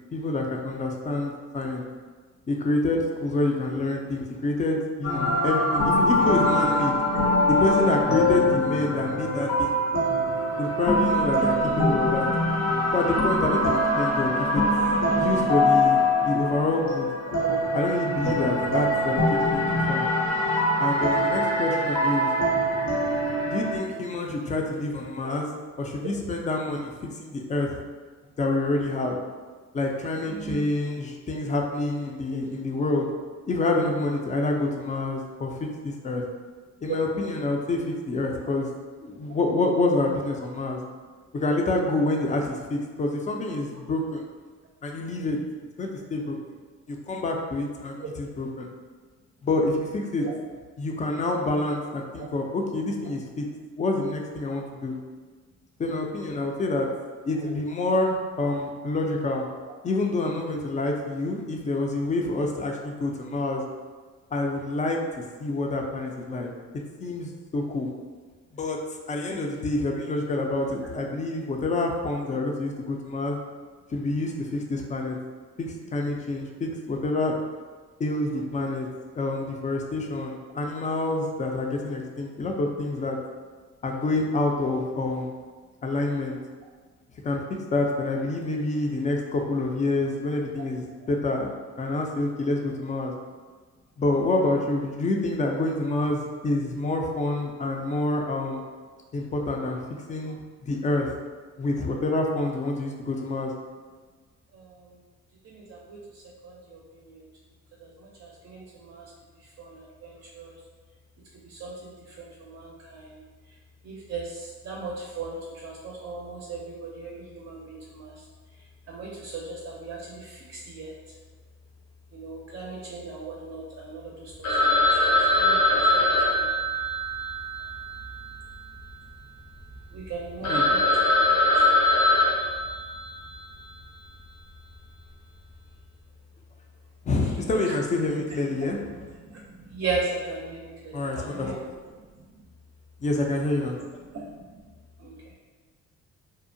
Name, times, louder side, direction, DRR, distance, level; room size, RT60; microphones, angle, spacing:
voice 1, 0.1-1.9 2.5-7.0 7.5-9.8 10.6-12.3 12.9-14.6 15.1-17.1 17.7-20.1 20.8-22.3 23.5-25.5 25.8-27.8 28.4-29.2 29.7-33.1 33.5-36.2 36.8-38.7 39.0-40.8 41.3-44.2 44.8-45.4 45.8-46.4 46.9-48.7 49.4-50.3 50.8-53.5 53.8-55.0 55.8-56.9 57.2-59.5 59.8-63.7 64.3-66.5 66.7-67.9 68.5-68.8 69.1-73.4 73.9-75.2 75.6-77.3 78.0-78.9 79.1-83.2 83.8-85.3 85.8-86.4 87.2-93.1 94.0-98.6 99.1-99.8 100.1-101.1 101.6-103.5 130.4-130.7 137.0-139.1 140.9-141.7 143.0-144.0, left 2 dB, 25° left, 1 dB, 0.4 m, -27 dB
sound 1, 5.0-23.8, left 1 dB, 60° left, 0.7 m, -23 dB
voice 2, 104.5-104.9 105.4-106.0 106.4-107.2 107.8-109.0 109.6-110.5 111.4-113.2 113.8-118.1 118.9-120.9 122.1-126.5 129.9-131.1 131.5-131.7 137.5-137.6 139.2-141.6 145.0-145.2, right 3 dB, 50° right, -3 dB, 0.5 m, -37 dB
Telephone, 124.4-128.8 129.0-129.1 129.7-129.8 130.1-130.2 130.4-133.4, left 1 dB, 85° left, 0.9 m, -22 dB
2.7 x 2.1 x 2.6 m, 1.4 s
cardioid pair, 90°, 30 cm